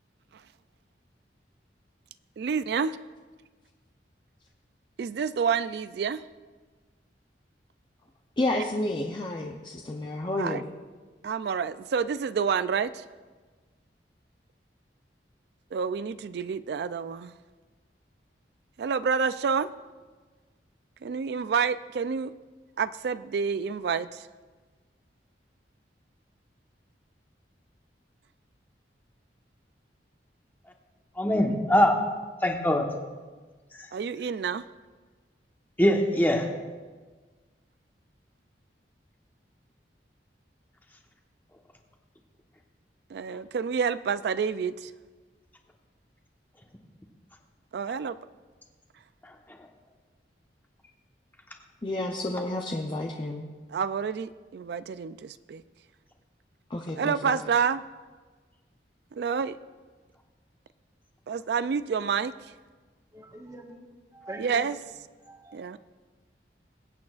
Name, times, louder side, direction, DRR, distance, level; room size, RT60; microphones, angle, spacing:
voice 1, 2.4-3.0 5.0-6.2 10.4-10.6 11.2-13.1 15.7-17.4 18.8-19.7 21.0-22.3 22.8-24.3 33.9-34.7 43.1-44.9 47.7-48.2 53.7-55.6 57.0-57.8 59.1-59.6 61.3-62.5 64.4-64.8 65.5-65.8, right 6 dB, 65° right, 14 dB, 0.3 m, -28 dB
voice 2, 8.4-10.6 51.8-53.5 56.7-57.4, left 1 dB, 25° left, 1 dB, 0.6 m, -30 dB
voice 3, 31.1-32.1 32.4-32.9 33.7-34.0 35.8-36.5 41.5-41.6 49.2-49.7, left 1 dB, 10° left, 2 dB, 1.0 m, -24 dB
voice 4, 63.1-63.9 64.1-64.6 65.3-65.8, right 1 dB, 20° right, 1 dB, 1.3 m, -44 dB
22.0 x 8.6 x 2.4 m, 1.4 s
head